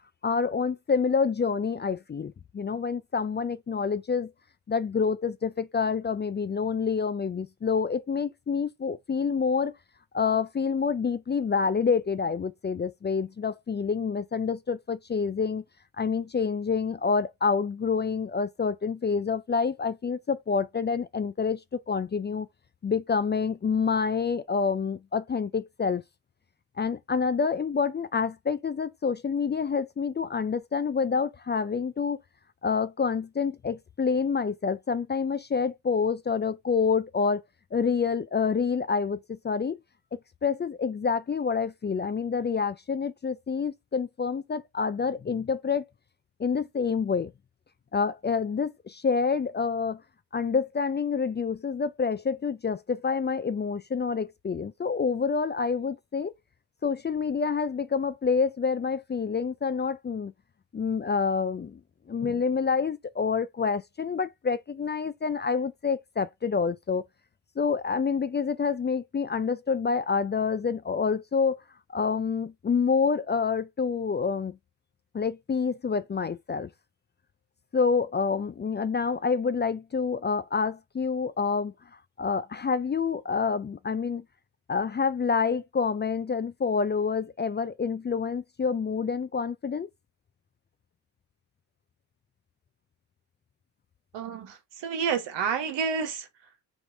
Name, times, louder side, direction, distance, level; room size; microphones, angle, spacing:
voice 1, 0.2-4.3 4.7-9.7 10.1-15.6 16.0-22.5 22.8-26.0 26.8-32.2 32.6-37.4 37.7-39.8 40.4-45.9 46.4-47.3 47.9-50.0 50.3-56.3 56.8-60.3 60.7-61.8 62.1-67.0 67.6-71.6 71.9-74.6 75.1-76.7 77.7-81.7 82.2-84.2 84.7-89.9, left 5 dB, 25° left, 0.4 m, -27 dB
voice 2, 94.1-96.3, right 6 dB, 80° right, 1.3 m, -29 dB
3.6 x 2.5 x 4.5 m
cardioid pair, 70°, 42 cm